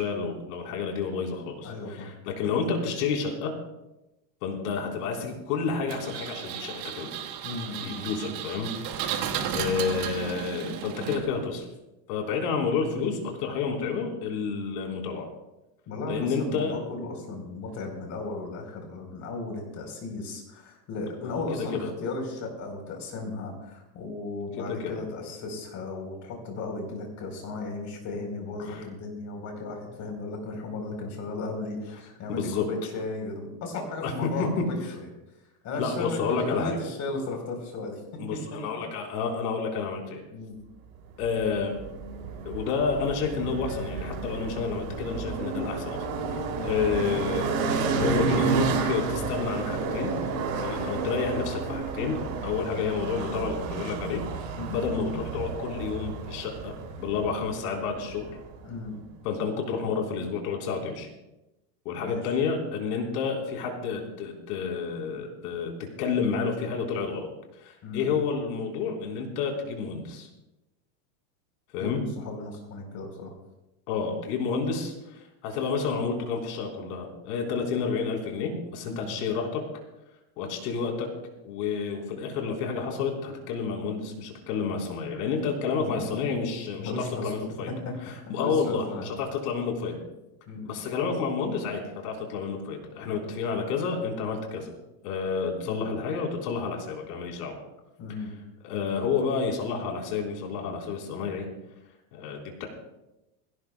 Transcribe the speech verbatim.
لو لو الحاجه القديمه بايظه خالص. ايوه لكن لو انت بتشتري شقه فانت هتبقى عايز تجيب كل حاجه احسن حاجه عشان دي شقتك انت، دي فلوسك، فاهم؟ آه، فانت كده كده هتصرف. فبعيدا عن موضوع الفلوس، اكتر حاجه متعبه المتابعه، والله لان بص انت الموضوع كله اصلا متعب من الاول والاخر، من اول التاسيس ل- من اول كده اصلا كده اختيار الشقه وتقسيمها، كده وبعد كده كده تاسسها وتحط بقى، ويجي لك صنايعي مش فاهم يبوظ لك الدنيا، وبعد كده واحد فاهم يقول لك مش الحمار اللي كان شغال قبلي يعمل لي كوبايه بالظبط. شاي. اصعب حاجه في الموضوع كوبايه الشاي. انا لا بص الشغل هقول لك على ميزانيه حاجه، الشاي اللي صرفتها في الشقه دي. بص انا هقول لك انا هقول لك انا عملت ايه. مم. آه وده انا شايف ان هو احسن، يعني حتى لو انا مش انا اللي عملت كده، انا شايف ان ده الاحسن اصلا. آه انك تستغنى عن حاجتين او تريح نفسك في حاجتين. اول حاجه هي موضوع المتابعه اللي كنت بقول لك عليه، بدل ما بتروح تقعد كل يوم في الشقه بالاربع خمس ساعات بعد الشغل، مم. فانت ممكن تروح مره في الاسبوع تقعد ساعه وتمشي. والحاجه ماشي. التانيه ان انت في حد ت- ت- ت- تتكلم معاه لو في حاجه طلعت غلط. ايه مم. هو الموضوع؟ ان انت تجيب مهندس، كلهم فاهم؟ صحابي نصحوني كده بصراحه. اه تجيب مهندس. هتبقى مثلا عمولته كام في الشقه كلها؟ آه، تلاتين اربعين الف جنيه، بس انت مم. هتشتري راحتك وهتشتري وقتك، و- وفي الاخر لو في حاجه حصلت هتتكلم مع المهندس مش هتتكلم مع الصنايعي، لان انت كلامك مع الصنايعي مش مش هتعرف ملوش تطلع منه لازمه. بفايده. اه ملوش والله مش لازمه. هتعرف تطلع منه بفايده. مم. بس كلامك مع المهندس عادي هتعرف تطلع منه بفايده. احنا متفقين على كذا، انت عملت كذا، أه تصلح الحاجه وتتصلح على حسابك، انا ماليش دعوه. مم. أه هو بقى يصلحها على حسابه، يصلحها على حساب الصنايعي، أه دي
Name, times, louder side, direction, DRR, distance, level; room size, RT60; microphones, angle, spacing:
voice 1, 0.0-3.5 4.4-7.1 7.8-8.7 9.5-11.6 12.1-15.3 16.1-16.8 21.2-21.9 24.8-24.9 28.6-28.8 32.3-32.7 34.0-34.1 35.8-36.8 38.2-40.2 41.2-41.7 42.4-47.5 47.9-50.1 50.6-54.2 54.7-58.3 59.2-61.1 61.8-65.7 66.0-67.3 67.6-70.3 71.7-72.0 73.9-79.6 80.4-81.1 81.4-87.7 88.1-90.0 90.6-94.7 95.0-97.6 98.6-101.5 102.1-102.7, left 5 dB, 70° left, 1 dB, 4.1 m, -30 dB
voice 2, 1.6-2.1 7.4-8.2 15.9-35.1 35.6-38.8 40.3-40.6 45.1-45.2 46.5-46.7 52.6-52.9 54.5-54.8 58.6-58.9 62.0-62.2 67.8-68.1 71.8-73.3 78.8-79.1 82.5-82.6 85.8-86.1 86.8-87.3 87.7-88.0 88.4-89.0 90.5-90.7 95.6-95.9 98.0-98.3, left 3 dB, 35° left, 2 dB, 4.1 m, -35 dB
Engine, 5.9-11.6, right 9 dB, 65° right, 1.6 m, -34 dB
sound 1, 41.2-58.6, right 4 dB, 40° right, 3.0 m, -31 dB
20.5 x 17.5 x 2.3 m, 0.96 s
supercardioid pair, 160°, 48 cm